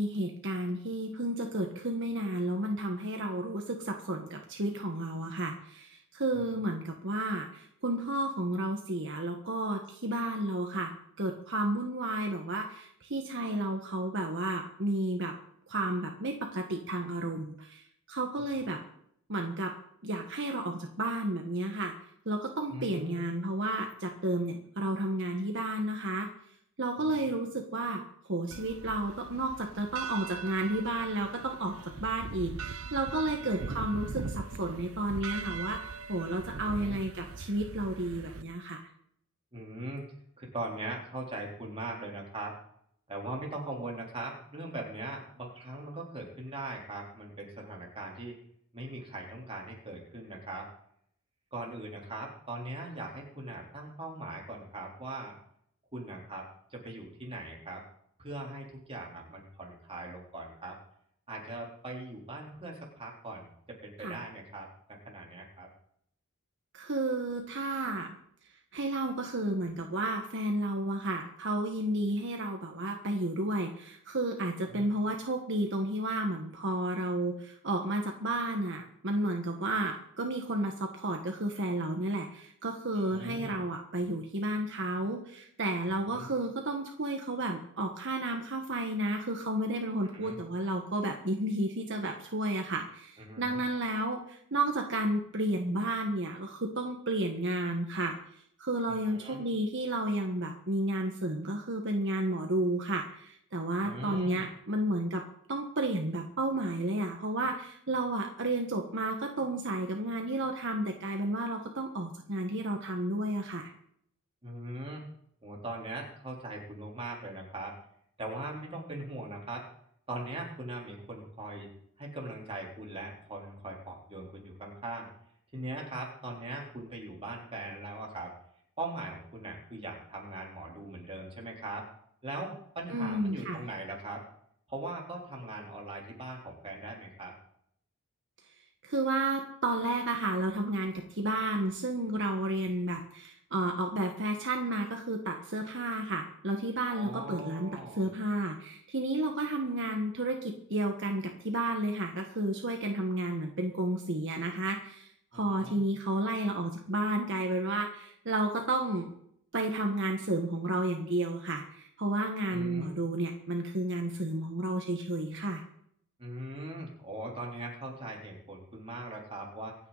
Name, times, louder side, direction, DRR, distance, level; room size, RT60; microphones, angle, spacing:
voice 1, 0.0-15.4 15.7-17.8 18.1-18.8 19.3-19.8 20.0-22.0 22.2-26.3 26.8-28.0 28.3-38.8 64.0-64.2 66.7-68.2 68.7-98.2 98.6-105.2 105.5-113.7 132.9-133.6 138.8-159.1 159.5-165.6, right 1 dB, 60° right, 3 dB, 1.6 m, -32 dB
voice 2, 22.7-23.5 27.0-27.2 33.4-33.8 36.6-37.0 39.5-40.0 40.4-42.6 43.1-48.3 48.7-50.7 51.5-55.3 55.9-57.8 58.2-60.8 61.3-63.5 63.8-64.7 65.1-65.7 74.6-75.0 83.0-83.6 86.0-86.3 90.1-90.4 93.2-93.6 98.9-99.4 103.8-104.4 114.4-115.0 115.4-117.7 118.2-119.6 120.1-121.7 122.0-125.1 125.5-128.3 128.8-131.9 132.2-134.2 134.7-137.3 146.9-148.0 155.3-155.8 162.5-162.9 166.2-169.7, right 2 dB, 25° right, -1 dB, 3.8 m, -40 dB
sound 1, 28.5-38.4, right 4 dB, 90° right, 0.8 m, -41 dB
25.5 x 9.3 x 4.2 m, 0.67 s
head